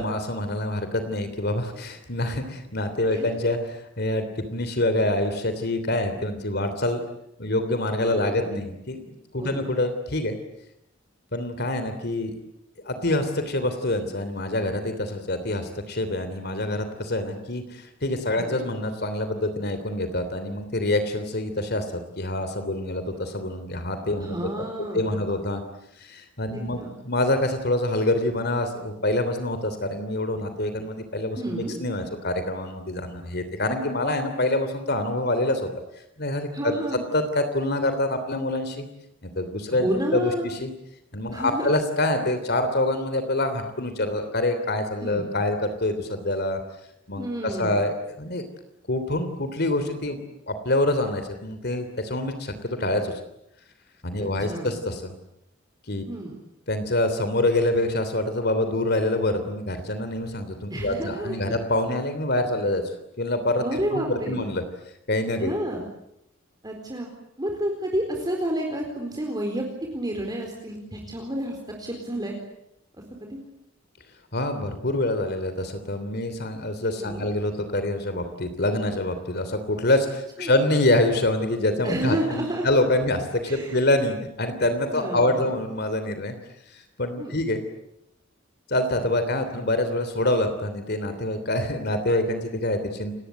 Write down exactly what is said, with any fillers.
मला असं म्हणायला हरकत नाही, की बाबा ना नातेवाईकांच्या या टिप्पणीशिवाय काय आयुष्याची काय आहे त्यांची वाटचाल योग्य मार्गाला लागत नाही, की कुठं ना कुठं ठीक आहे. पण काय आहे ना, की अति हस्तक्षेप असतो यांचा आणि माझ्या घरातही तसंच आहे, अति हस्तक्षेप आहे. आणि माझ्या घरात कसं आहे ना, की ठीक आहे सगळ्यांचंच म्हणणं चांगल्या पद्धतीने ऐकून घेतात आणि मग ते रिॲक्शन्सही तसे असतात, की हा असं बोलून गेला, तो तसं बोलून गेला, हा ते म्हणत होता, तो ते म्हणत हां. होता. आणि मग माझा कसं थोडासा हलगर्जीपणा अस पहिल्यापासून होताच, कारण की मी एवढं नातेवाईकांमध्ये पहिल्यापासून मिक्स हं. नाही व्हायचो, कार्यक्रमांमध्ये जाणं हे ते. कारण की मला आहे ना पहिल्यापासून तो अनुभव आलेलाच होता. नाही झाली हां, हां. सतत काय तुलना करतात आपल्या मुलांशी, नाहीतर दुसऱ्या हो ना. कुठल्या गोष्टीशी आणि मग आपल्यालाच काय ते चार चौघांमध्ये आपल्याला हटकून विचारतात, "अरे काय चाललं? हं. काय करतोय तू सध्याला? मग कसा हं. आहे?" म्हणजे कुठून कुठली गोष्ट ती आपल्यावरच आणायची. मग ते त्याच्यामुळे मी शक्यतो टाळायचोच आणि अच्छा. व्हायचंच तसं. की हं. त्यांच्या समोर गेल्यापेक्षा असं वाटायचं बाबा दूर राहिलेलं बरं. मी घरच्यांना नेहमी सांगतो, "तुम्ही जात जा" आणि घरात पाहुणे आले की मी बाहेर चालला जायचो, की म्हणलं परत ते अरे सुरू बापरे! करतील म्हणलं काही ना काही. हां. अच्छा. मग क कधी असं झालंय का तुमचे वैयक्तिक निर्णय असतील त्याच्यामध्ये हस्तक्षेप झालाय? असं कधी? हां, भरपूर वेळा झालेलं आहे तसं तर. मी सांग जर सांगायला गेलो तर करिअरच्या बाबतीत, लग्नाच्या बाबतीत असा कुठलाच अच्छा. क्षण नाही आहे आयुष्यामध्ये, की ज्याच्यामध्ये हा त्या लोकांनी हस्तक्षेप केला नाही आणि त्यांना तो आवडला हां. म्हणून माझा निर्णय. पण हं. ठीक आहे. चालतं आता बघा काय होतं ना, बऱ्याच वेळा सोडावं लागतं आणि ते नातेवाईक काय नातेवाईकांची ती काय आहे, ती चिं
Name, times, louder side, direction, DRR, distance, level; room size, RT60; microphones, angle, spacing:
voice 1, 0.0-7.0 7.4-10.4 11.3-12.3 12.8-24.5 24.8-25.6 26.0-35.7 36.2-38.9 39.2-40.7 41.1-46.6 47.1-48.4 48.9-53.1 54.0-55.1 55.9-56.0 56.7-62.8 63.2-63.6 63.9-64.6 65.1-65.5 74.3-86.3 86.7-87.6 88.7-93.1, left 1 dB, 55° left, 9 dB, 3.1 m, -26 dB
voice 2, 8.1-8.6 9.4-9.7 18.3-18.7 24.2-25.2 26.5-26.9 31.3-31.7 36.5-37.0 39.7-40.5 41.3-41.7 45.0-45.3 47.1-47.8 54.2-54.7 56.0-56.4 60.7-61.5 63.6-64.4 65.4-65.8 66.6-67.1 67.4-69.7 69.9-72.4 73.2-73.4 77.0-77.3 80.4-80.5 81.8-82.7 83.4-83.8 84.9-85.5 87.2-87.4, right 1 dB, 20° right, 1 dB, 4.3 m, -30 dB
30.0 x 19.5 x 9.2 m, 0.81 s
head